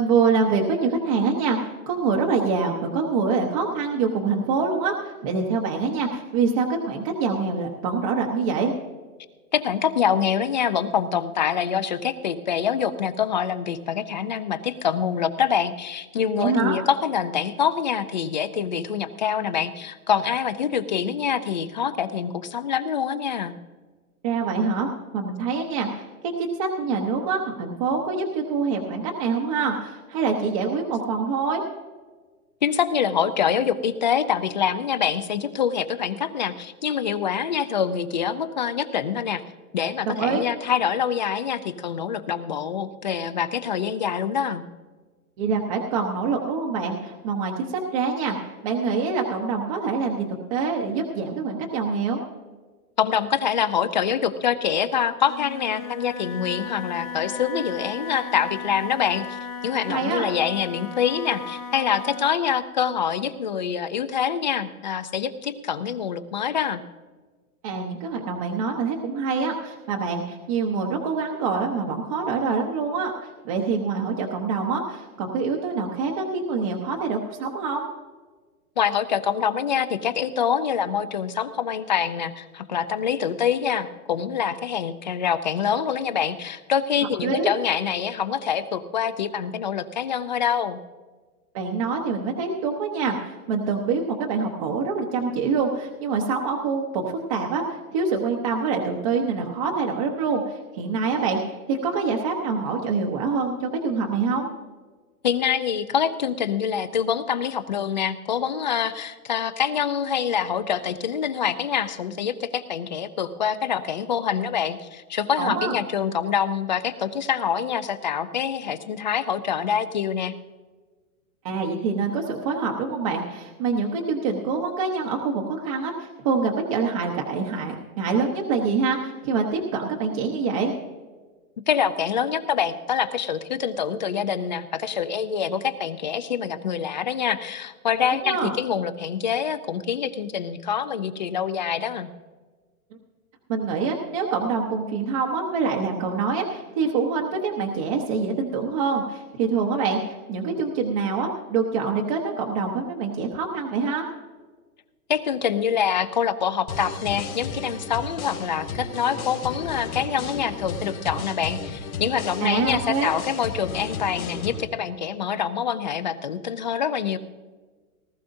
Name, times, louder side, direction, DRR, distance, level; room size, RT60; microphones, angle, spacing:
voice 1, 0.0-8.7 16.4-16.8 24.2-31.6 40.1-40.5 45.4-52.2 59.9-60.3 67.6-77.9 87.2-87.5 91.5-104.5 115.4-115.8 121.4-130.7 138.2-138.5 143.5-154.1 162.4-163.1, right 5 dB, 25° right, 0 dB, 0.8 m, -25 dB
voice 2, 9.5-23.5 32.6-39.4 39.7-44.6 53.0-66.8 78.8-90.8 105.2-120.3 131.7-142.1 155.1-167.2, left 8 dB, 30° left, 12 dB, 0.5 m, -25 dB
Wind instrument woodwind instrument, 55.2-62.4, left 6 dB, 15° left, 1.0 m, -35 dB
sound 1, 156.7-164.6, left 5 dB, 70° left, 2.0 m, -34 dB
19.0 x 13.0 x 2.6 m, 1.3 s
hypercardioid pair, 165°, 45 cm